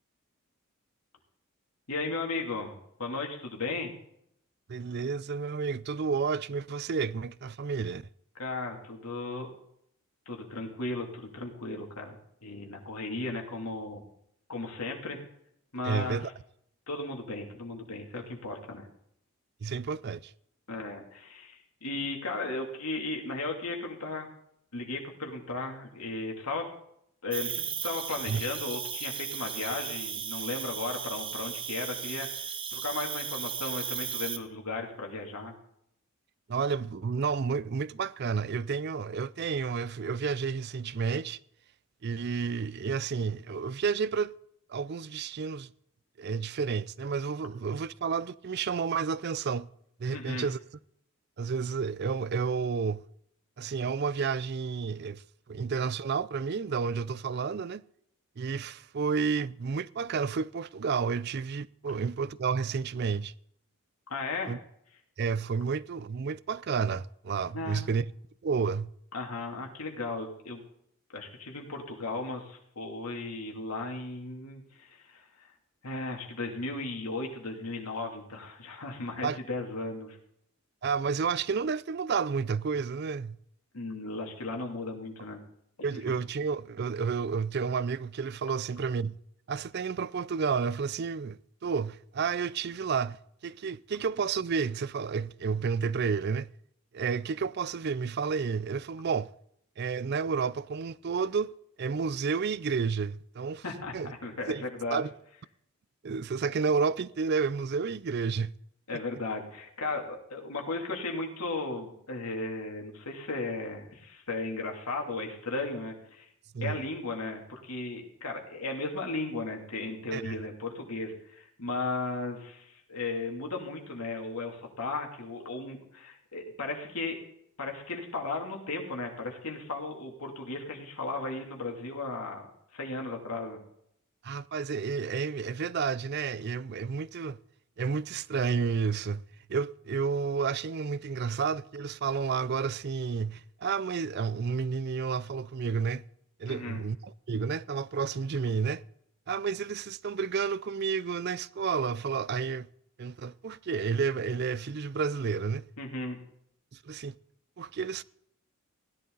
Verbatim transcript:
E aí, meu amigo? Boa noite, tudo bem? Beleza, meu amigo, tudo ótimo. E você, como é que tá a família? Cara, tudo, tudo tranquilo, tudo tranquilo, cara. E na correria, né, como, como sempre, É mas verdade, todo mundo bem, todo mundo bem, isso é o que importa, né? isso é importante. É. E, cara, eu que, na real eu queria perguntar, liguei para perguntar, eh, tu tava, eh, não sei se tu estava planejando ou tu tinha feito uma viagem, não lembro agora para para onde que era, queria trocar mais uma informação, eu também tô vendo lugares para viajar. Olha, não, mu- muito bacana. Eu tenho, eu tenho, eu, eu viajei recentemente e, e, assim, eu viajei para alguns destinos é, diferentes, né? Mas eu, vou eu vou te falar do que me chamou mais atenção. De repente, às Uhum. vezes, às vezes eu, eu, assim, é uma viagem é, internacional para mim, da onde eu estou falando, né? E foi muito bacana. Foi Portugal. Eu tive pô, em Portugal recentemente. Ah, é? É, foi muito, muito bacana lá, uma Ah, experiência muito boa. aham, ah, que legal. Eu acho que eu estive em Portugal, mas foi lá em, é, acho que dois mil e oito, dois mil e nove, então já faz mais de Ah, dez anos. ah, mas eu acho que não deve ter mudado muita coisa, né? Hum, acho que lá não muda muito, né? Eu, eu tinha, eu, eu, eu tenho um amigo que ele falou assim pra mim: Ah, você tá indo pra Portugal, né? Eu falei assim: Tô. Ah, eu tive lá. O que, que, que que eu posso ver? Que você fala? Eu perguntei pra ele, né? É, o que que eu posso ver? Me fala aí. Ele falou: Bom, é, na Europa como um todo é museu e igreja. Então, É você verdade. sabe, você sabe que na Europa inteira é museu e igreja. É verdade. Cara, uma coisa que eu achei muito, é, não sei se é, se é engraçado ou é estranho, né? É a Sim. língua, né? Porque, cara, é a mesma língua, né? te- Em teoria, né? Português. Mas é, muda muito, né? Ou é o sotaque, ou, ou um- é, parece que parece que eles pararam no tempo, né? Parece que eles falam o português que a gente falava aí no Brasil há cem anos atrás. Ah, rapaz, é, é, é verdade, né? E É, é muito, é muito estranho isso. Eu, eu achei muito engraçado que eles falam lá agora assim. Ah, mas ah, um menininho lá falou comigo, né? Ele, não Uhum. comigo, né? Tava próximo de mim, né? Ah, mas eles estão brigando comigo na escola. Falou, aí eu perguntava, por quê? Ele é, ele é filho de brasileiro, né? Uhum. Eu falei assim, porque eles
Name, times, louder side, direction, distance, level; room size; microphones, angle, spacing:
voice 1, 1.9-3.9 8.4-9.5 10.3-12.2 12.4-14.0 14.5-15.2 15.7-16.2 16.9-18.9 20.7-24.3 24.7-26.7 27.2-35.5 50.1-50.5 64.1-64.5 67.5-67.8 69.1-70.6 71.1-75.5 75.8-80.2 83.7-85.4 103.6-105.0 108.9-116.3 116.6-127.2 127.6-132.5 132.7-133.6 146.5-146.8 155.8-156.2, left 3 dB, 85° left, 2.9 m, -36 dB
voice 2, 4.7-8.1 15.8-16.3 19.6-20.3 28.3-28.4 36.5-41.4 42.0-44.3 44.7-45.7 46.2-49.7 50.0-50.6 51.4-53.0 53.6-55.2 55.5-57.8 58.4-63.3 64.5-64.6 65.2-68.1 68.4-68.9 79.2-79.4 80.8-83.4 85.8-89.2 89.5-93.2 93.4-96.5 96.9-99.3 99.8-103.6 103.9-104.1 104.5-104.6 104.9-105.1 106.0-108.5 116.5-116.8 120.1-120.4 134.2-137.4 137.8-139.2 139.5-146.0 146.4-148.8 149.3-152.7 153.0-155.7 156.8-157.1 157.6-158.0, right 5 dB, 45° right, 0.4 m, -31 dB
Cricket, 27.3-34.4, right 8 dB, 25° right, 0.8 m, -35 dB
16.5 x 11.0 x 4.0 m
head